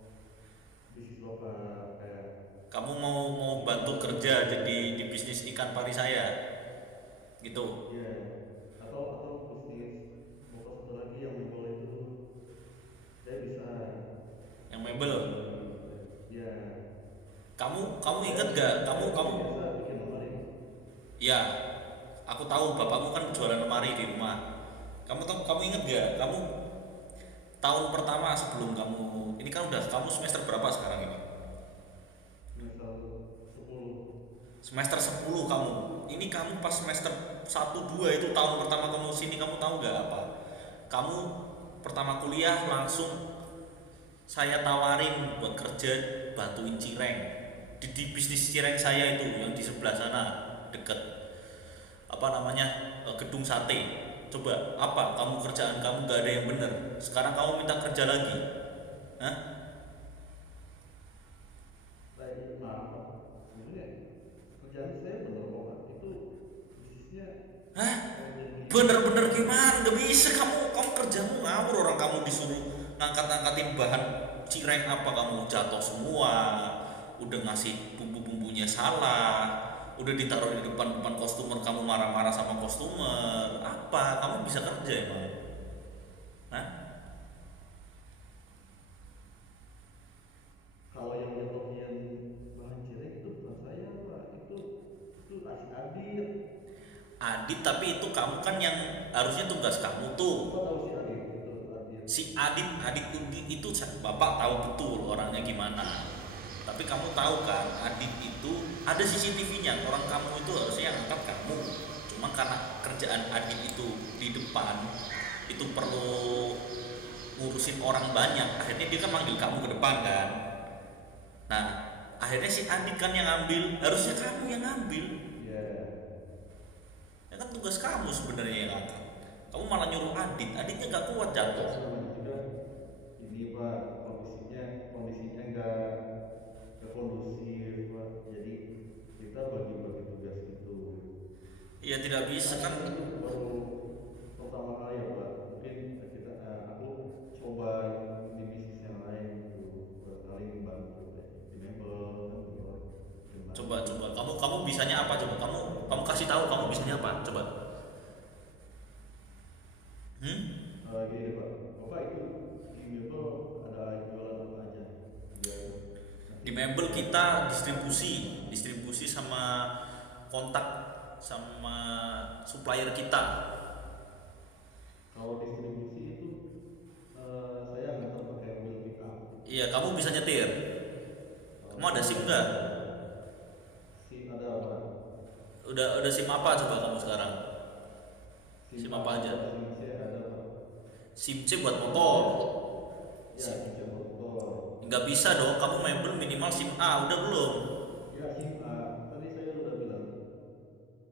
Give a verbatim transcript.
Kamu mau mau bantu kerja jadi di bisnis ikan pari saya, gitu? Iya. Atau atau bisnis mau satu lagi yang mebel itu, saya bisa. Yang mebel? Iya. Kamu kamu ingat gak? Kamu kamu? Biasa bikin lemari. Iya. Aku tahu bapakmu kan jualan lemari di rumah. Kamu tahu kamu ingat gak? Kamu tahun pertama sebelum kamu ini kan udah kamu semester berapa sekarang ini? Semester sepuluh kamu. Ini kamu pas semester satu dua itu tahun pertama kamu sini, kamu tahu gak apa? Kamu pertama kuliah langsung saya tawarin buat kerja bantuin cireng di, di bisnis cireng saya itu yang di sebelah sana deket apa namanya gedung sate. Coba apa kamu kerjaan kamu gak ada yang bener. Sekarang kamu minta kerja lagi, hah? Hah? Bener-bener gimana? Gak bisa kamu kamu kerjamu ngawur, orang kamu disuruh ngangkat-ngangkatin bahan cireng apa kamu jatuh semua, udah ngasih bumbu-bumbunya salah, udah ditaruh di depan-depan customer kamu marah-marah sama customer. Apa kamu bisa kerja emang? Hah? Kalau yang jatuhin bahan cireng itu bukan saya Pak, itu itu kasih Adit. Adit, tapi itu kamu kan yang harusnya tugas kamu tuh. Oh, si Adit itu, Adit. Si Adit, Adit itu Bapak tahu betul orangnya gimana. Tapi kamu tahu kan, Adit itu ada C C T V-nya. Orang kamu itu harusnya yang angkat kamu. Cuma karena kerjaan Adit itu di depan, itu perlu ngurusin orang banyak. Akhirnya dia kan manggil kamu ke depan kan. Nah, akhirnya si Adit kan yang ngambil. Harusnya kamu yang ngambil. Ya kan tugas kamu sebenarnya yang angkat. Kamu malah nyuruh Adit, Aditnya nggak kuat jatuh. Ini Pak, kondisinya kondisinya nggak nggak kondusif Pak. Jadi kita bagi-bagi tugas itu. Iya tidak bisa kan. Itu baru pertama kali ya Pak. Mungkin kita aku coba di bisnis yang lain gitu. Barangkali membantu di mebel. Coba coba kamu kamu bisanya apa coba kamu kamu kasih tahu kamu bisanya apa coba. Hmm? Uh, gini Pak, Bapak itu di mebel ada jualan apa aja? Ya. Di mebel kita distribusi, distribusi sama kontak sama supplier kita. Kalau distribusi itu uh, saya nggak tahu pakai mobil pick up. Iya, kamu bisa nyetir. Kamu ada SIM nggak? SIM ada apa? Udah udah SIM apa coba kamu sekarang? SIM, SIM apa aja? SIM C ada. SIM C buat motor. Ya, SIM C motor. Nggak bisa dong, kamu mebel minimal SIM A, udah belum?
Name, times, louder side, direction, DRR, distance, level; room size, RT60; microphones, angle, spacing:
voice 1, 0.9-2.3 3.5-4.7 7.5-8.3 8.8-9.9 10.5-12.2 13.2-14.0 14.8-16.8 18.3-20.4 32.6-33.1 33.4-34.1 62.2-63.0 63.5-63.9 64.6-66.2 66.8-67.3 68.1-69.5 90.9-92.2 92.5-94.7 95.3-96.3 100.4-102.0 125.3-126.0 131.4-132.5 132.8-136.0 136.8-138.6 139.2-141.1 142.4-143.7 144.4-147.0 147.3-152.8 153.3-154.3 154.8-155.4 155.6-156.2 156.6-157.0 160.8-161.5 161.8-162.4 162.7-164.9 165.3-165.8 166.3-166.6 166.8-167.2 167.8-168.5 168.9-169.1 175.1-176.3 177.1-179.1 179.4-179.6 181.6-182.8 184.0-184.8 188.6-190.4 191.8-192.4 193.3-194.6 198.1-200.0, left 2 dB, 80° left, -3 dB, 1.8 m, -40 dB
voice 2, 2.7-6.4 7.4-7.8 14.7-15.3 17.6-19.4 21.2-21.6 22.3-24.4 25.1-26.4 27.6-31.2 34.7-37.2 37.5-40.3 40.5-41.3 41.8-43.2 44.3-46.0 46.4-47.3 47.8-50.4 50.7-51.0 51.7-51.8 52.1-52.8 53.0-53.9 54.3-58.4 59.2-59.4 67.7-68.0 68.7-74.1 74.5-79.6 80.0-85.3 86.5-86.7 97.2-100.4 102.1-106.1 106.7-111.7 112.1-114.9 115.5-116.6 117.4-120.4 121.5-121.8 122.2-125.2 127.3-129.0 129.5-131.7 141.8-142.8 153.5-157.5 160.2-160.4 166.5-170.0 170.3-170.7 171.2-173.4 179.5-180.6 181.7-182.5 185.6-187.4 188.9-189.3 191.2-192.3 194.8-197.6, right 5 dB, 85° right, 4 dB, 0.7 m, -30 dB
sound 1, 105.7-119.5, right 6 dB, 50° right, 0.4 m, -43 dB
8.1 x 4.2 x 5.6 m, 2.6 s
cardioid pair, 160°, 20 cm